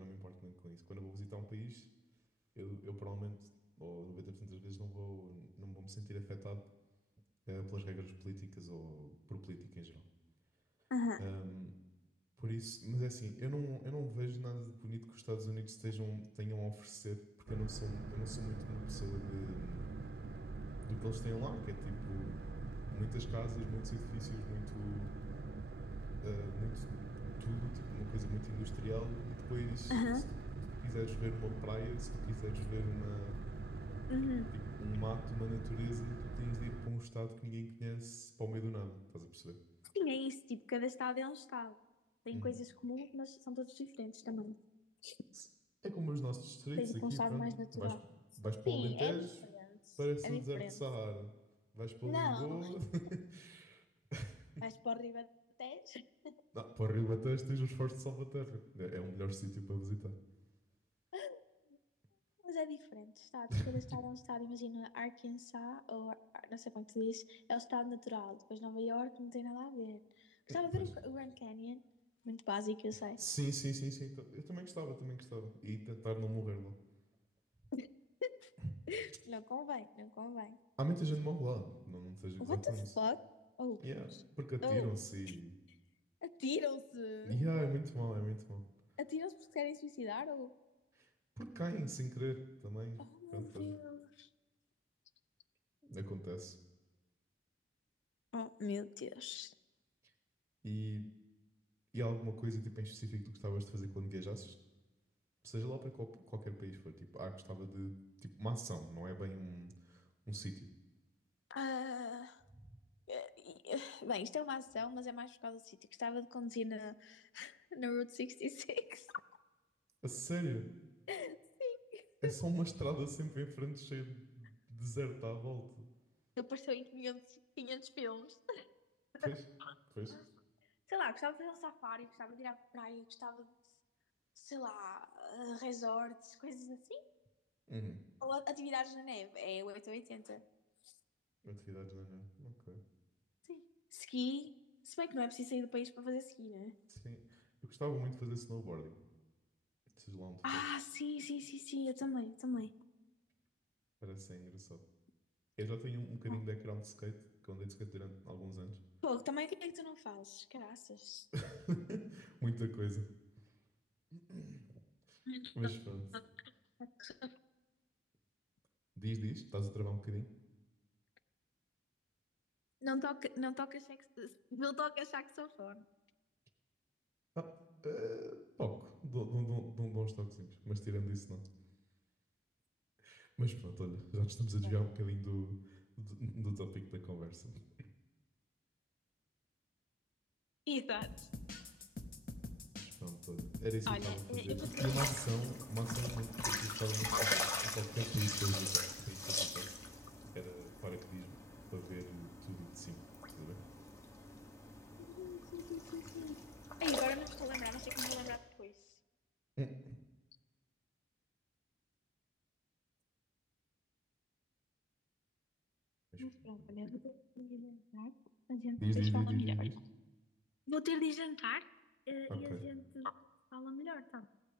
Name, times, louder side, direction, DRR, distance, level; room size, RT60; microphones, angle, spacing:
voice 1, 0.0-1.9 2.6-3.4 3.8-6.6 7.5-10.0 11.2-11.7 12.4-17.2 17.5-19.8 20.8-22.4 22.9-25.1 26.2-26.8 27.4-30.0 30.8-33.4 34.8-39.6 42.3-42.5 45.3-45.5 45.8-46.8 47.1-47.5 47.7-47.9 48.4-49.4 50.0-51.3 51.7-53.8 54.1-54.6 56.5-60.1 63.5-63.7 70.7-70.9 73.2-76.7 78.6-78.7 80.8-82.8 83.8-84.1 84.4-85.5 87.2-88.6 91.0-91.1 91.4-92.4 92.6-93.0 93.3-93.7 95.9-96.5 100.6-101.1 101.9-104.5 105.4-107.9 108.2-110.5 120.0-120.6 122.2-125.9 129.3-129.4 130.0-130.2 137.7-138.0 141.4-142.8 146.9-147.4 147.7-148.9 150.0-150.4 154.0-154.8 155.6-157.1 157.5-158.7 161.3-163.0 164.1-164.6 165.1-165.2 165.5-166.0 169.0-170.3 177.4-177.5 177.8-181.4 183.0-187.4 187.8-187.9 192.8-198.8 199.1-200.0 200.3-201.3 201.7-203.0 203.3-203.5 209.6-210.0 216.1-216.2 216.6-216.7 218.8-219.7 222.5-222.6, right 1 dB, 15° right, 6 dB, 0.9 m, -42 dB
voice 2, 10.9-11.3 20.2-20.3 29.9-30.2 34.1-34.5 39.9-41.8 42.3-44.5 45.0-45.2 46.8-48.0 48.7-49.3 49.5-49.8 50.2-50.7 52.0-52.6 54.6-55.3 55.6-56.3 61.1-61.4 62.4-66.2 66.4-70.0 70.5-71.8 72.2-73.2 77.7-77.9 78.2-78.3 78.9-80.6 82.4-83.2 83.6-83.8 84.6-84.9 86.2-87.7 89.0-90.5 93.0-94.3 98.3-99.5 111.5-112.4 113.1-119.0 121.1-122.3 126.4-127.2 127.6-128.6 129.2-129.3 129.6-129.7 130.1-130.2 130.9-133.5 134.4-137.0 138.2-140.4 143.5-143.6 143.9-144.5 144.9-146.7 150.4-152.7 156.3-156.4 159.0-161.3 165.3-165.5 166.1-166.2 166.8-167.3 172.8-175.8 184.6-184.8 190.7-191.1 193.9-195.0 197.1-197.2 205.1-206.4 206.8-208.7 216.2-218.1 218.5-219.5 220.7-221.6 222.1-223.1 223.5-224.3, left 5 dB, 90° left, 17 dB, 0.4 m, -41 dB
Boat Water vehicle, 17.5-36.9, right 3 dB, 55° right, 0.5 m, -43 dB
sound 1, 191.0-197.2, left 2 dB, 50° left, 0.9 m, -47 dB
sound 2, 194.6-208.4, left 2 dB, 15° left, 0.6 m, -42 dB
20.0 x 15.5 x 3.5 m, 1.2 s
head